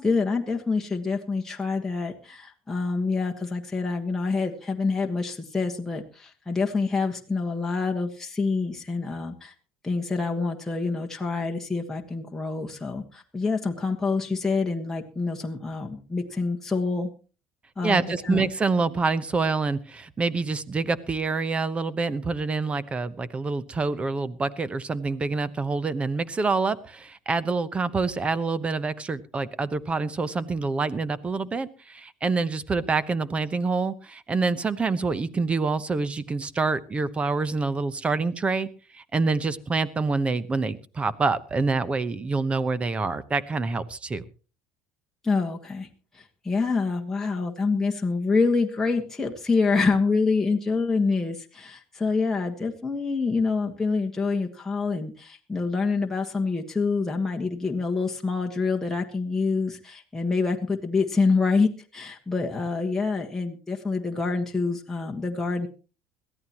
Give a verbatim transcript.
good. I definitely should definitely try that. Um, yeah, because like I said, I you know I had haven't had much success, but I definitely have you know a lot of seeds and um, things that I want to you know try to see if I can grow. So, but yeah, some compost you said, and like you know some um, mixing soil Yeah, um, to just kind of mix in a little potting soil and maybe just dig up the area a little bit and put it in like a like a little tote or a little bucket or something big enough to hold it, and then mix it all up. Add the little compost, add a little bit of extra like other potting soil, something to lighten it up a little bit, and then just put it back in the planting hole. And then sometimes what you can do also is you can start your flowers in a little starting tray and then just plant them when they when they pop up, and that way you'll know where they are. That kind of helps too. Oh, okay. Yeah, wow. I'm getting some really great tips here. I'm really enjoying this. So yeah, definitely, you know, I'm really enjoying your call and you know, learning about some of your tools. I might need to get me a little small drill that I can use and maybe I can put the bits in right. But uh yeah, and definitely the garden tools, um, the garden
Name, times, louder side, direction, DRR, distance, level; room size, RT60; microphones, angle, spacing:
voice 1, 0.0-9.5 9.8-17.1 17.8-18.4 45.2-45.9 46.1-65.7, left 4 dB, 10° left, 0 dB, 1.5 m, -26 dB
voice 2, 17.8-44.2, right 4 dB, 20° right, 16 dB, 1.0 m, -26 dB
21.5 x 14.5 x 3.0 m, 0.35 s
cardioid pair, 125°, 6 cm